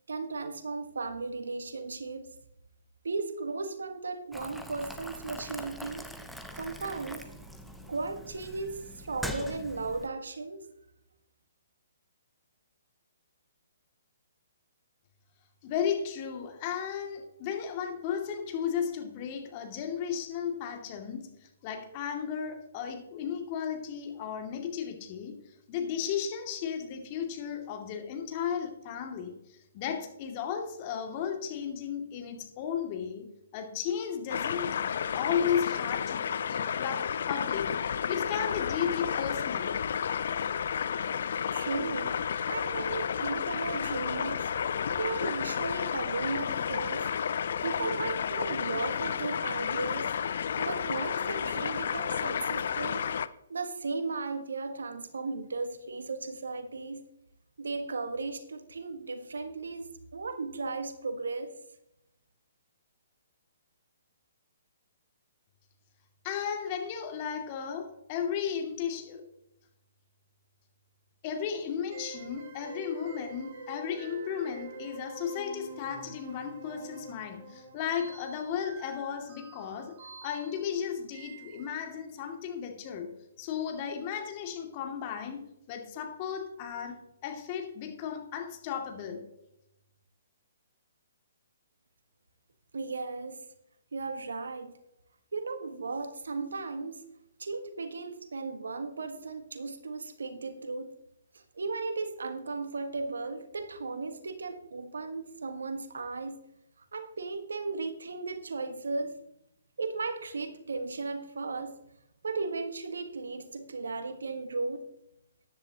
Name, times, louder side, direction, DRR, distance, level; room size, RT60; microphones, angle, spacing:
voice 1, 0.1-2.3 3.0-6.1 6.6-7.3 7.9-10.6 41.5-42.2 42.5-44.5 44.9-47.1 47.6-50.1 50.6-53.1 53.5-57.0 57.6-61.5 92.7-93.5 93.9-94.8 95.3-97.1 97.4-100.9 101.3-106.4 106.8-109.2 109.8-111.7 112.2-114.9, right 3 dB, 75° right, 8 dB, 1.5 m, -36 dB
Boiling, 4.3-10.1, equal, ahead, 0.9 m, -43 dB
voice 2, 15.6-25.4 25.7-33.3 33.5-34.8 35.1-37.8 38.1-39.8 66.2-69.3 71.2-80.0 80.2-83.1 83.4-85.4 85.7-89.2, left 8 dB, 35° left, 3 dB, 2.3 m, -34 dB
sound 1, 34.3-53.3, left 7 dB, 60° left, 0.5 m, -31 dB
sound 2, 71.9-82.1, right 3 dB, 45° right, 3.2 m, -47 dB
14.0 x 10.5 x 2.9 m, 0.84 s
figure-of-eight pair, 130°, 0 cm